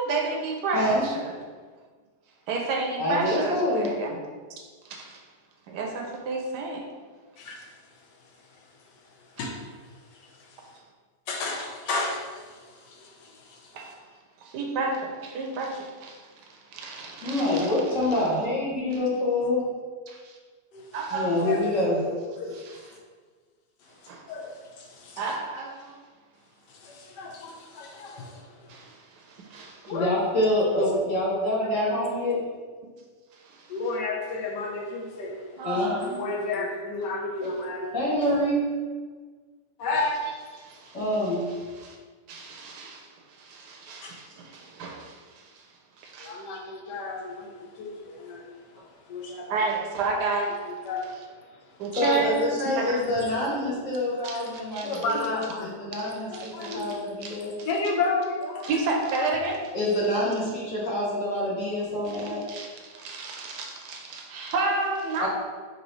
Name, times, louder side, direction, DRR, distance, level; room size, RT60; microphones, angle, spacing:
voice 1, 0.0-1.3 2.5-4.2 4.8-5.2 5.7-6.8 13.7-14.0 14.4-17.7 20.1-20.4 20.9-21.5 22.7-22.8 24.1-24.3 25.2-26.0 28.7-29.9 33.4-33.7 35.6-36.2 37.4-37.5 40.6-41.0 41.8-42.0 42.3-45.7 46.0-46.4 49.5-50.6 51.8-52.9 54.2-54.4 54.7-54.9 56.0-57.7 58.6-59.6 62.0-65.3, right 3 dB, 75° right, 1 dB, 1.2 m, -31 dB
voice 2, 0.7-1.0 3.0-3.9 17.2-19.7 21.1-22.0 29.9-32.5 35.6-35.9 37.9-38.7 40.9-41.5 51.9-55.3 55.6-57.5 59.7-62.4 65.2-65.3, left 1 dB, 50° left, -5 dB, 1.4 m, -26 dB
voice 3, 7.4-10.8 11.3-13.9 20.7-20.9 21.4-22.9 23.8-25.3 26.7-28.8 29.9-30.2 31.9-32.0 33.7-35.7 36.0-37.9 39.8-40.3 44.0-44.1 46.2-49.5 50.6-52.3 52.6-52.7 53.2-53.3 54.8-55.8 56.3-57.0 57.4-58.8 59.2-59.3, left 3 dB, 75° left, 0 dB, 1.3 m, -33 dB
5.3 x 2.9 x 3.1 m, 1.5 s
omnidirectional pair, 1.9 m